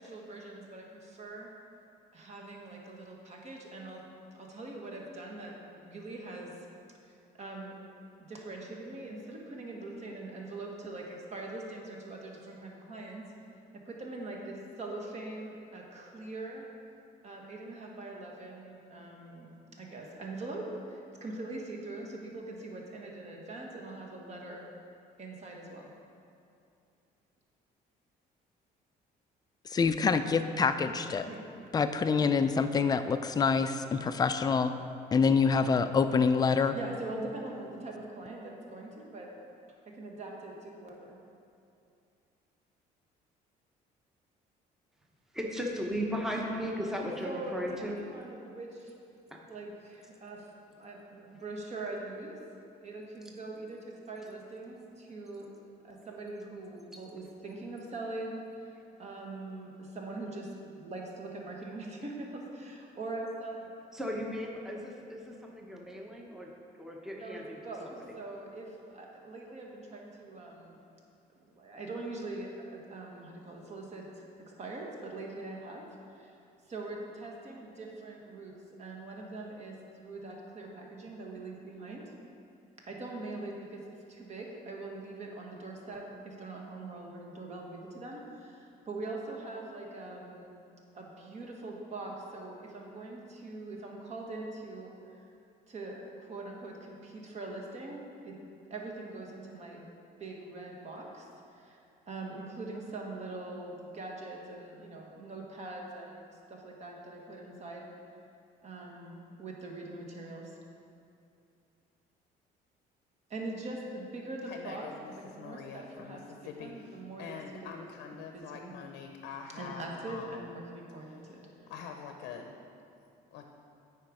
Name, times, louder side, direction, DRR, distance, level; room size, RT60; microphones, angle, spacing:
voice 1, 0.0-1.5 2.1-4.0 4.3-6.5 7.4-8.0 8.3-13.2 13.9-16.7 17.2-24.6 25.2-25.9 31.2-31.4 36.7-39.3 39.9-41.2 47.2-48.9 49.5-50.5 50.8-52.4 52.8-55.5 55.8-60.5 60.7-63.7 67.2-70.8 71.5-74.3 74.6-76.4 76.7-78.5 78.8-82.0 82.8-83.8 84.1-90.6 90.9-95.3 95.7-98.4 98.7-99.9 100.2-101.8 102.1-107.9 108.6-110.6 113.3-116.2 116.6-117.8 118.1-118.7 119.6-121.7, right 2 dB, 40° right, 0 dB, 1.4 m, -42 dB
voice 2, 29.7-31.3 31.7-34.7 35.1-36.8, left 5 dB, 25° left, 9 dB, 0.4 m, -26 dB
voice 3, 45.3-48.0 63.9-66.5 66.8-67.9, equal, 5° right, -1 dB, 0.8 m, -36 dB
voice 4, 114.5-120.6 121.0-121.4 121.7-122.5 123.3-123.5, left 6 dB, 85° left, 4 dB, 0.6 m, -45 dB
8.9 x 4.9 x 4.8 m, 2.6 s
cardioid pair, 110°, 17 cm